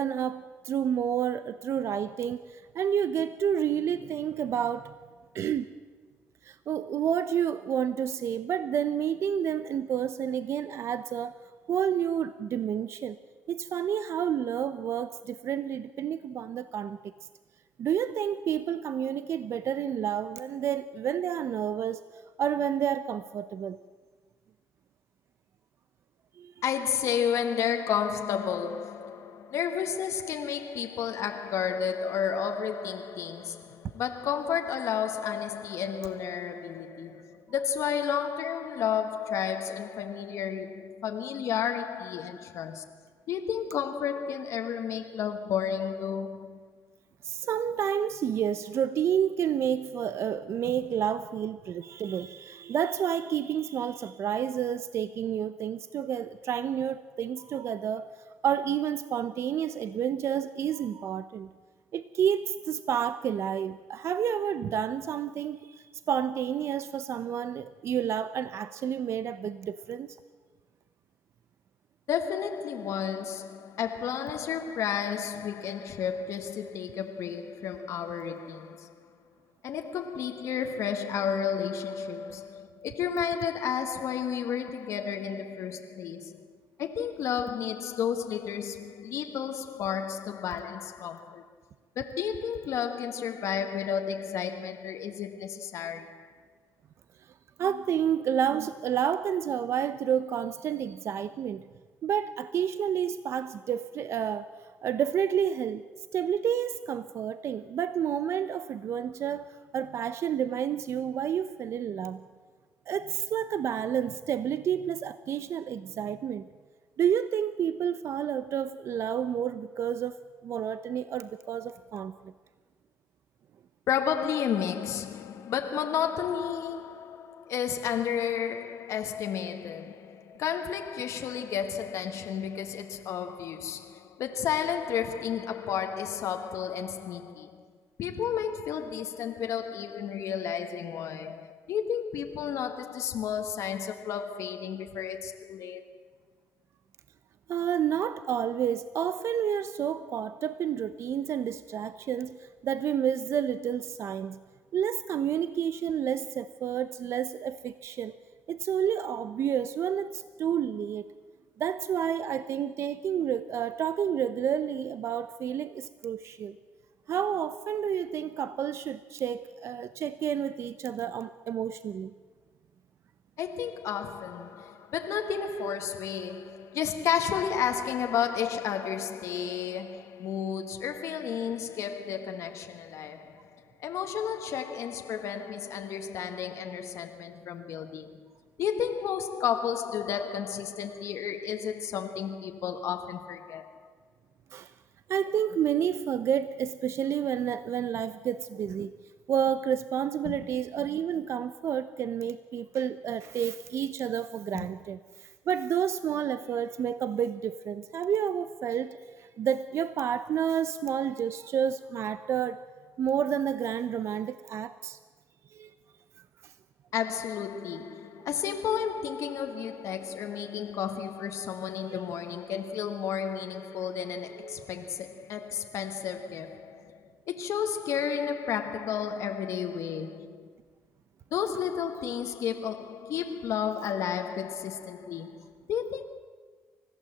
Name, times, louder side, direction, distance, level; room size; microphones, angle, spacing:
voice 1, 0.0-4.9 5.3-5.7 6.4-11.3 11.7-13.2 13.5-17.0 17.8-22.0 22.4-23.8 26.4-26.5 47.2-58.1 58.4-61.5 61.9-70.1 97.6-101.6 102.0-104.5 104.8-105.8 106.1-112.3 112.9-116.5 117.0-120.2 120.4-122.3 147.5-154.4 154.7-158.1 158.5-161.1 161.6-166.6 167.1-172.1 175.2-175.7 194.5-194.7 195.1-198.9 199.3-212.6 213.0-215.0 215.5-215.7 216.4-216.5 221.9-222.0 224.4-224.6, right 9 dB, 70° right, 0.7 m, -30 dB
voice 2, 26.6-42.9 43.3-46.6 72.1-79.1 79.6-86.4 86.8-91.4 92.0-96.3 123.9-137.7 138.0-145.8 173.4-193.8 200.2-200.4 204.5-204.7 216.9-230.5 231.3-236.0, left 8 dB, 85° left, 1.4 m, -32 dB
29.0 x 15.0 x 7.8 m
cardioid pair, 110°, 5 cm